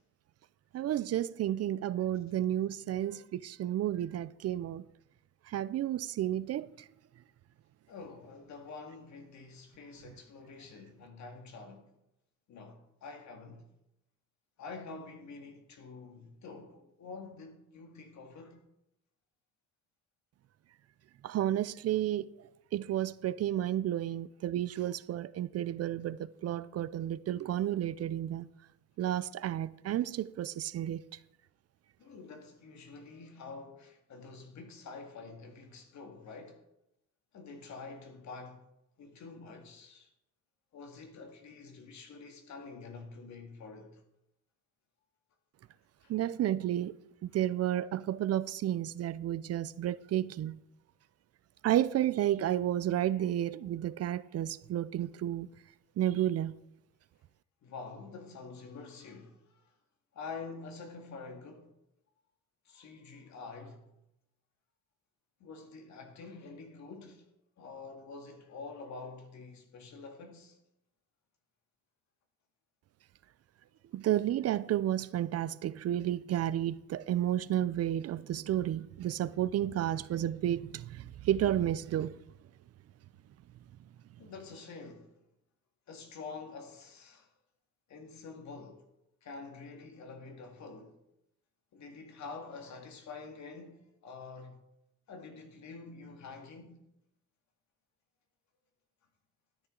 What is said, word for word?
I was just thinking about the new science fiction movie that came out. Have you seen it yet? Oh, uh, the one with the space exploration and time travel. No, I haven't. I have been meaning to, though. What did you think of it? Honestly, it was pretty mind blowing. The visuals were incredible, but the plot got a little convoluted in the last act. I'm still processing it. Hmm, That's usually how uh, those big sci fi epics go, right? And they try to pack in too much. Was it at least visually stunning enough to wait for it? Definitely, there were a couple of scenes that were just breathtaking. I felt like I was right there with the characters floating through Nebula. Wow, that sounds immersive. I'm a sucker for a good C G I. Was the acting any good, or was it all about the special effects? The lead actor was fantastic, really carried the emotional weight of the story. The supporting cast was a bit hit or miss though. That's a shame. A strong as ensemble can really elevate a film. Did it have a satisfying end, or uh, did it leave you hanging?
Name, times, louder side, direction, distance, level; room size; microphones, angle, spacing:
voice 1, 0.7-4.8 5.5-6.7 21.2-22.3 22.7-28.5 29.0-31.0 46.1-46.9 47.2-50.6 51.6-55.5 56.0-56.5 73.9-82.2, right 12 dB, 55° right, 0.5 m, -31 dB
voice 2, 7.9-11.9 12.5-13.6 14.6-18.6 32.0-36.6 37.3-38.6 39.0-40.1 40.7-44.0 46.0-46.1 53.1-53.3 57.6-59.6 60.1-61.7 62.7-63.9 65.4-67.3 67.6-70.6 84.2-85.2 85.9-87.3 87.9-88.8 89.2-90.9 91.7-94.6 95.1-96.8, left 4 dB, 70° left, 2.0 m, -47 dB
13.0 x 9.8 x 3.8 m
cardioid pair, 90°, 30 cm